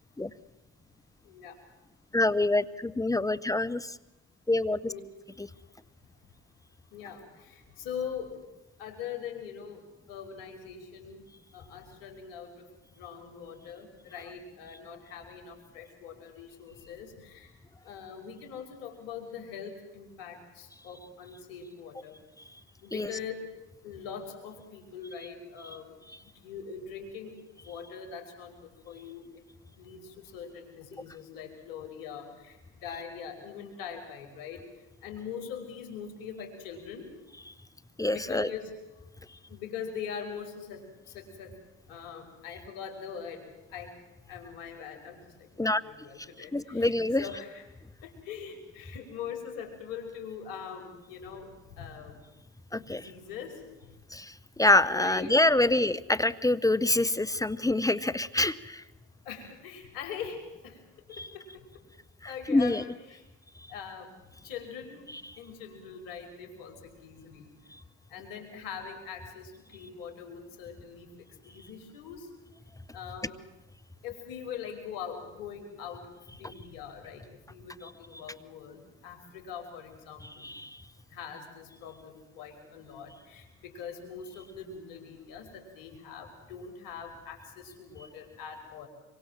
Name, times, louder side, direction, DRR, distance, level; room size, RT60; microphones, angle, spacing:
voice 1, 1.3-1.6 4.8-5.0 6.9-8.3 8.8-9.8 10.1-11.2 11.5-12.7 13.0-17.5 17.8-22.2 22.8-23.4 23.8-25.9 26.4-27.3 27.6-29.2 29.8-32.6 32.8-34.6 35.0-37.1 38.0-38.7 39.5-40.9 41.1-41.6 41.9-43.9 44.3-47.6 48.0-51.5 51.8-52.2 52.8-53.5 54.9-55.7 59.3-60.8 61.1-61.4 62.3-63.2 63.7-64.1 64.4-65.0 65.4-66.8 67.0-67.5 68.1-71.1 71.5-72.3 72.9-73.4 74.0-76.0 76.4-77.2 77.5-80.5 81.1-88.9, left 7 dB, 70° left, 4 dB, 5.7 m, -42 dB
voice 2, 2.1-4.0 4.5-4.9 22.9-23.1 38.0-38.5 45.6-45.8 46.5-47.3 52.7-53.1 54.1-54.3 54.6-58.8 61.2-61.3 62.5-62.8 80.4-80.8, left 2 dB, 10° left, 16 dB, 0.9 m, -26 dB
27.0 x 24.5 x 7.5 m, 1.0 s
hypercardioid pair, 80°, 35 cm